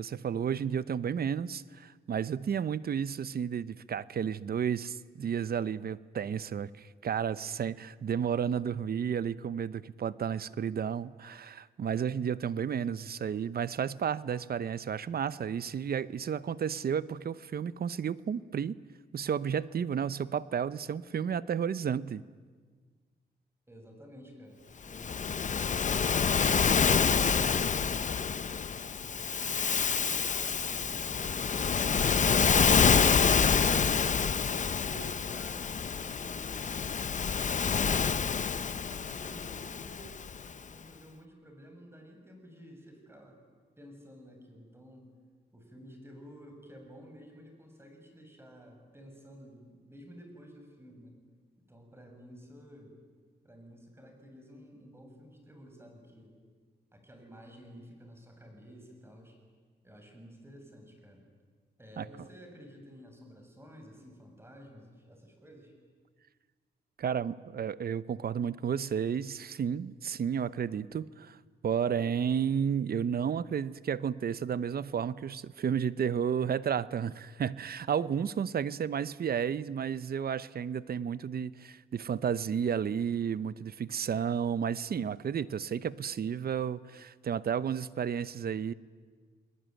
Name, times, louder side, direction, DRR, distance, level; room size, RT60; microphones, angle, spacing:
voice 1, 0.0-18.7 19.1-22.2 62.0-62.1 67.0-71.4 71.6-88.7, right 7 dB, 60° right, 17 dB, 0.8 m, -32 dB
voice 2, 23.7-28.2 28.6-32.2 32.6-38.1 38.5-43.4 43.8-45.1 45.5-51.2 51.6-53.0 53.4-56.4 56.9-59.4 59.8-61.2 61.8-65.7, equal, 15° right, 3 dB, 7.3 m, -52 dB
Waves surf, 24.9-40.4, left 6 dB, 45° left, 0.8 m, -27 dB
29.5 x 21.0 x 9.2 m, 1.5 s
cardioid pair, 85°, 18 cm